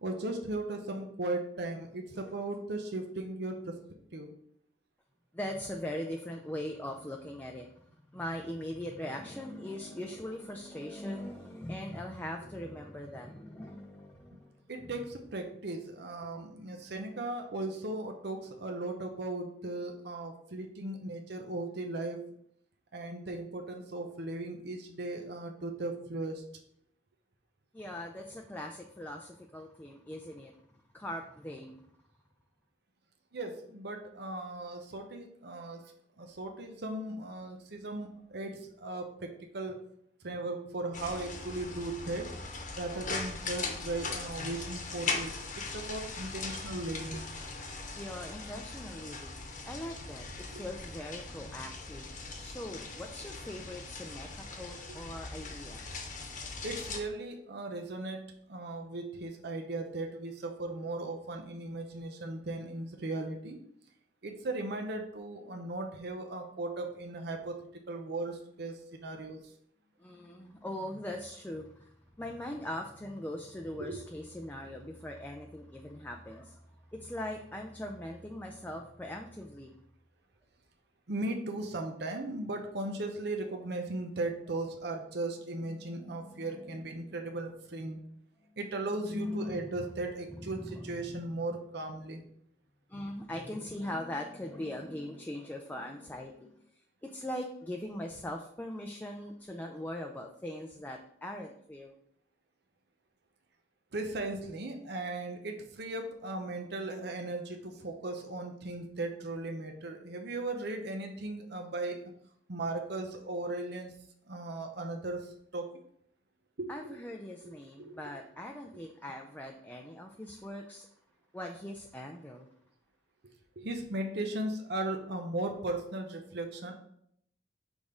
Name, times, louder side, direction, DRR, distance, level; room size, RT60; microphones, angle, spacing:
voice 1, 0.0-3.8 4.1-4.3 10.0-10.2 14.7-22.2 22.9-26.4 33.3-35.8 36.2-39.8 40.2-42.3 42.8-47.3 50.5-50.6 51.4-51.5 54.9-55.0 56.6-63.6 64.2-67.5 67.9-69.4 73.8-74.0 81.1-88.0 88.6-92.2 103.9-112.0 112.5-113.9 114.3-115.7 116.6-117.0 117.4-117.5 117.8-118.0 123.6-126.7, right 2 dB, 60° right, 4 dB, 0.8 m, -37 dB
voice 2, 5.3-7.7 8.1-14.9 27.7-30.6 30.9-31.9 47.9-49.3 49.6-52.1 52.3-55.8 70.0-76.6 76.9-79.7 85.7-87.2 88.4-88.5 88.8-89.9 90.3-91.3 92.9-96.6 97.0-102.0 116.7-120.9 121.3-122.5, left 1 dB, 10° left, 2 dB, 0.5 m, -41 dB
sound 1, 40.9-57.0, left 3 dB, 45° left, 1.1 m, -40 dB
6.3 x 3.6 x 5.0 m, 0.68 s
head